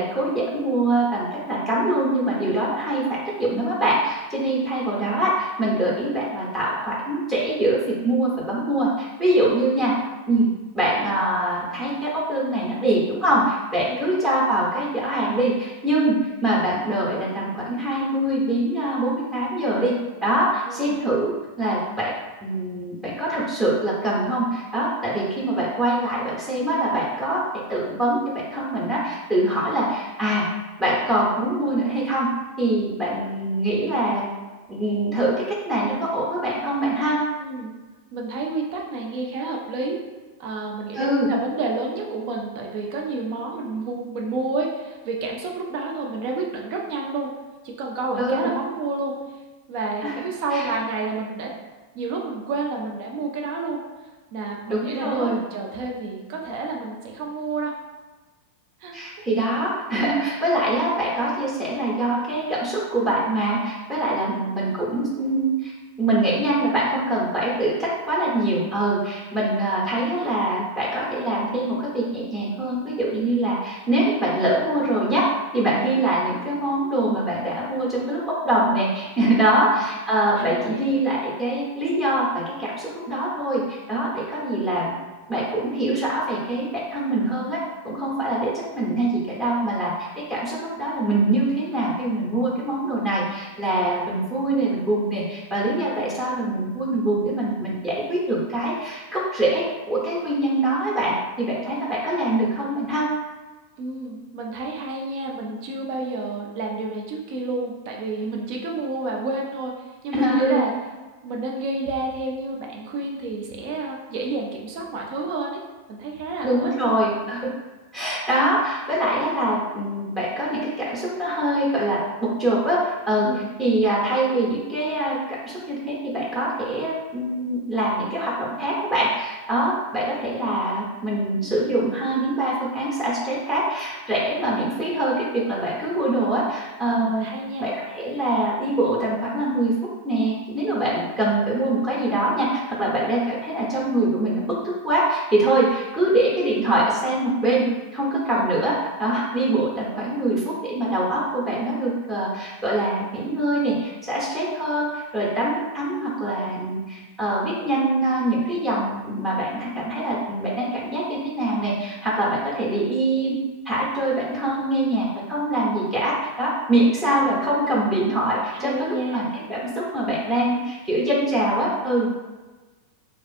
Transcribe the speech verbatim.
Cố giảm mua bằng cách là cấm luôn, nhưng mà điều đó hay phản tác dụng lắm các bạn. Cho nên thay vào đó á, mình gợi ý bạn là tạo khoảng trễ giữa việc mua và bấm mua. Ví dụ như nha, ừm, bạn, ờ, thấy cái ốp lưng này nó đẹp, đúng không? Bạn cứ cho vào cái giỏ hàng đi, nhưng mà bạn đợi là tầm khoảng hai mươi đến bốn mươi tám giờ đi. Đó, xem thử là bạn, ừm, bạn có thực sự là cần hông? Đó, tại vì khi mà bạn quay lại bạn xem á, là bạn có thể tự vấn cho bản thân mình á, tự hỏi là, à, bạn còn muốn mua nữa hay không? Thì bạn nghĩ là, ừm, thử cái cách này nó có ổn với bạn hông bạn ha? Ừm, mình thấy quy tắc này nghe khá hợp lý. Ờ, mình nghĩ đây cũng là Ừ. vấn đề lớn nhất của mình, tại vì có nhiều món mình mua mình mua ấy, vì cảm xúc lúc đó thôi, mình ra quyết định rất nhanh luôn, chỉ cần coi quảng cáo là Ừ. bấm mua luôn. Và, kiểu, sau vài ngày là mình đã nhiều lúc mình quên là mình đã mua cái đó luôn. Nà mình nghĩ Đúng là nếu mà rồi. mình chờ thêm thì có thể là mình sẽ không mua đâu. Thì đó, với lại á, bạn có chia sẻ là do cái cảm xúc của bạn mà, với lại là mình cũng s ưm, mình nghĩ nha, là bạn không cần phải tự trách quá là nhiều. Ừ, mình, ờ, thấy á là bạn có thể làm thêm một cái việc nhẹ nhàng hơn, ví dụ như là nếu như bạn lỡ mua rồi nhá, thì bạn ghi lại những cái món đồ mà bạn đã mua trong cái lúc bốc đồng nè. Đó, ờ, bạn chỉ ghi lại cái lý do và cái cảm xúc lúc đó thôi. Đó, để có gì là bạn cũng hiểu rõ về cái bản thân mình hơn á, cũng không phải là để trách mình hay gì cả đâu, mà là cái cảm xúc lúc đó là mình như thế nào khi mình mua cái món đồ này, là mình vui nè, mình buồn nè, và lý do tại sao mà mình vui, mình buồn để mình mình giải quyết được cái gốc rễ của cái nguyên nhân đó á bạn. Thì bạn thấy là bạn có làm được không bạn ha? Ừm, mình thấy hay nha, mình chưa bao giờ làm điều này trước kia luôn, tại vì mình chỉ có mua và quên thôi. Nhưng mình nghĩ là Ừ. mình nên ghi ra theo như bạn khuyên thì sẽ, ơ, dễ dàng kiểm soát mọi thứ hơn ấy, mình thấy khá là hữu Đúng ích. rồi, ừ. Đó, với lại á là, ừm, bạn có những cái cảm xúc nó hơi, gọi là, bột chộp á, ờ, Ừm. thì, à, thay vì những cái, a, cảm xúc như thế thì bạn có thể, ừm, làm những cái hoạt động khác á bạn. Đó, bạn có thể là mình sử dụng hai đến ba phương án xả stress khác, rẻ mà miễn phí hơn cái việc là bạn cứ mua đồ á. Ờ, Ờ, hay nha. bạn có thể là đi bộ tầm khoảng là mười phút nè, nếu mà bạn cần phải mua một cái gì đó nha, hoặc là bạn đang cảm thấy là trong người của mình nó bứt rứt quá, thì thôi, cứ để cái điện thoại sang một bên, không có cầm nữa. Đó, đi bộ tầm khoảng mười phút để mà đầu óc của bạn nó được, ờ, gọi là, nghỉ ngơi nè, xả stress hơn, rồi tắm nước ấm hoặc là, ờ, viết nhanh, a, những cái dòng mà bạn đang cảm thấy là bạn đang cảm giác như thế nào nè, hoặc là bạn có thể để im, thả trôi bản thân, nghe nhạc và không làm gì cả. Đó, miễn sao là không cầm điện thoại trong Hay cái lúc mà nha. cái cảm xúc mà bạn đang, kiểu, dâng trào á. Ừ.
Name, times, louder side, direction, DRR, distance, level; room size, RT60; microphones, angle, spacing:
voice 1, 0.0-3.0 3.4-9.9 10.3-10.5 10.7-16.2 16.4-19.9 20.2-22.1 22.4-30.5 30.8-32.3 32.6-34.3 34.7-37.2 40.9-41.3 48.2-48.5 50.0-50.1 50.5-50.7 54.7-55.4 58.9-65.7 66.0-75.2 75.5-84.9 85.3-103.1 110.1-110.6 116.4-117.5 117.9-123.3 123.6-137.3 137.6-139.7 140.0-147.7 147.9-148.7 149.0-163.4 163.6-172.1, right 1 dB, 15° right, -7 dB, 0.9 m, -23 dB
voice 2, 20.7-21.0 37.4-37.7 38.1-40.0 40.4-47.3 47.6-49.1 49.7-51.5 51.9-53.8 54.3-57.8 58.8-58.9 64.3-64.5 75.8-76.0 79.7-79.8 80.4-81.0 103.8-109.7 110.0-110.7 111.2-115.6 115.9-116.9 123.2-123.5 136.9-137.7 148.3-148.5 167.1-167.4 168.5-169.3, right 3 dB, 45° right, 0 dB, 0.5 m, -29 dB
2.4 x 2.3 x 2.5 m, 1.2 s
figure-of-eight pair, 90°, 0 cm